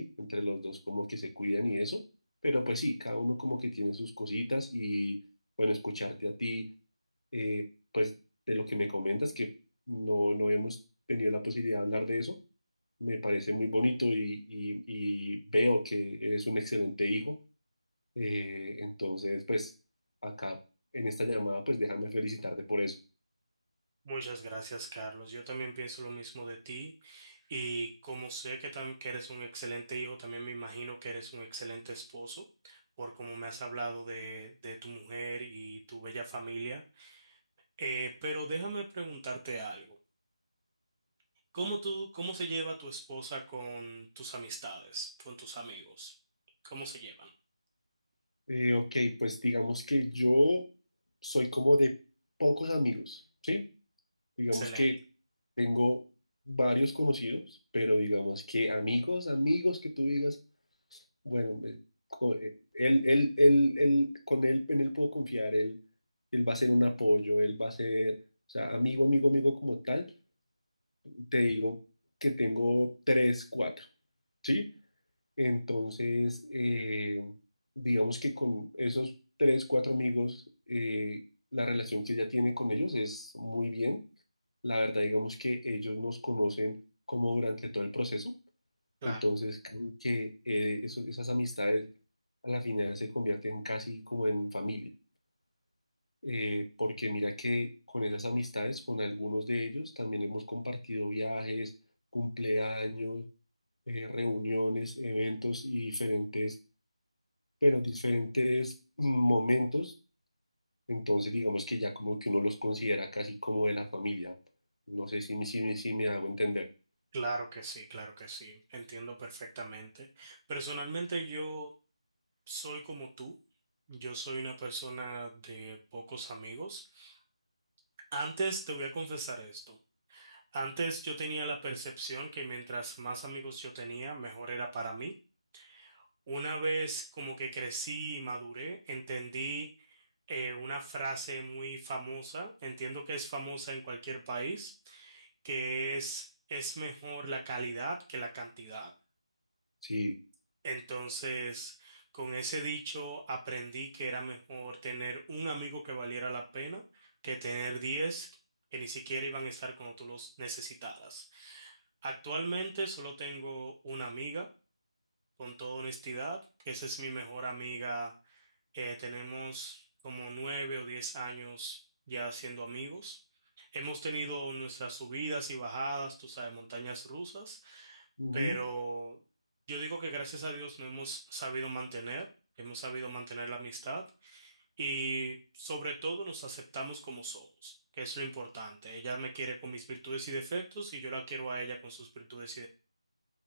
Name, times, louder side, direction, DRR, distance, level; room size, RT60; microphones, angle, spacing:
voice 1, 0.0-2.0 2.4-5.2 5.6-6.7 7.3-7.7 7.9-8.1 8.5-9.5 9.9-10.8 11.1-12.4 13.0-17.4 18.2-19.7 20.2-20.6 20.9-23.0 48.5-50.7 51.2-51.9 52.4-53.6 54.4-55.0 55.6-56.0 56.5-57.4 57.7-60.4 61.2-61.8 62.2-65.8 66.3-68.2 68.5-70.1 71.0-71.8 72.2-73.9 74.4-74.7 75.4-77.3 77.8-79.1 79.4-80.4 80.7-81.2 81.5-84.0 84.6-86.8 87.1-88.3 89.0-91.9 92.4-94.9 96.2-101.7 102.1-103.3 103.9-106.6 107.6-109.9 110.9-114.3 114.9-116.7 149.8-150.1 178.2-178.6, left 1 dB, 80° left, 5 dB, 0.6 m, -30 dB
voice 2, 24.1-37.4 37.8-40.0 41.5-46.1 46.7-47.3 54.5-54.9 89.0-89.3 117.1-121.7 122.5-123.3 123.9-127.2 128.1-129.8 130.1-135.1 135.5-140.0 140.3-148.9 150.6-158.3 158.7-161.8 162.0-164.5 165.4-166.4 166.7-168.4 168.7-171.8 172.1-173.2 173.6-178.1 178.3-179.2 179.7-182.3 182.6-187.7 188.0-192.7, right 3 dB, 15° right, 2 dB, 0.3 m, -38 dB
2.8 x 2.1 x 2.7 m, 0.32 s
figure-of-eight pair, 160°, 3 cm